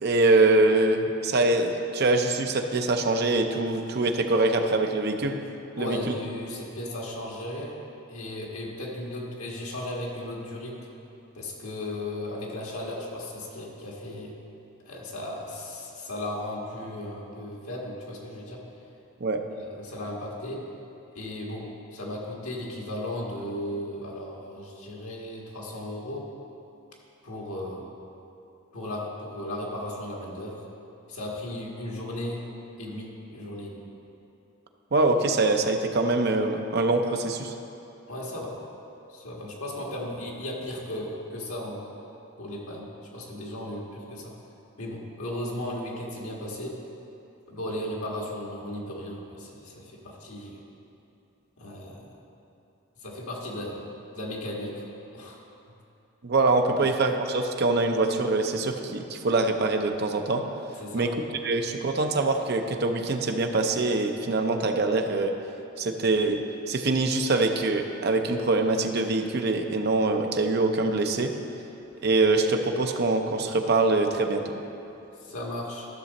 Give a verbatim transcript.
Et heu, ça est tu as juste eu cette pièce à changer et tout tout était correct après avec le véhicule le Ouais, véhicule? j'ai eu cette pièce à changer et et peut-être une autre et j'ai changé avec une autre durite parce que avec la chaleur, je pense que c'est ce qui a qui a fait, heu, ça ça l'a rendu un peu faible, tu vois ce que je veux dire? Ouais. Heu, ça l'a impacté et bon, ça m'a coûté l'équivalent de alors je dirais trois cents euros pour, heu, pour la pour la réparation et la main-d'œuvre. Ça a pris une journée et demie, une journée et demie. Waouh, OK, ça ça a été quand même, heu, un long processus. Ouais, ça va, ça va. Je pense qu'en termes il il y a pire que que ça en pour les pannes. Je pense que des gens ont eu pire que ça. Mais bon, heureusement, le week-end s'est bien passé. Bon, les réparations, on n'y peut rien, quoi. C'est ça fait partie, heu, ça fait partie de la de la mécanique. Voilà, on peut pas y faire grand-chose quand on a une voiture, heu, c'est sûr qu'il qu'il faut la réparer de temps en temps. C'est Mais ça. écoute, heu, je suis content de savoir que que ton week-end s'est bien passé et finalement ta galère, heu, c'était c'est fini juste avec, heu, avec une problématique de véhicule et et non, heu, qu'il y a eu aucun blessé et heu, je te propose qu'on qu'on se reparle, heu, très bientôt. Ça marche.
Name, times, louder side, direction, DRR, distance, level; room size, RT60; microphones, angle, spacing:
voice 1, 0.0-5.4 5.8-6.1 19.2-19.4 34.9-37.5 56.2-60.4 60.9-61.1 61.4-65.3 65.8-66.4 66.7-71.3 72.0-74.5, right 2 dB, 50° right, 5 dB, 0.6 m, -24 dB
voice 2, 5.8-7.7 8.1-10.9 11.3-14.3 14.8-18.6 19.6-20.6 21.1-26.3 27.2-27.8 28.7-30.7 31.1-32.4 32.8-33.8 38.1-38.5 39.1-41.9 42.4-44.3 44.8-46.8 47.5-50.6 51.6-52.1 53.0-54.9 55.1-55.4 56.8-56.9 60.7-61.1 75.2-75.9, left 1 dB, 85° left, -3 dB, 1.6 m, -36 dB
13.0 x 6.2 x 4.0 m, 2.9 s
head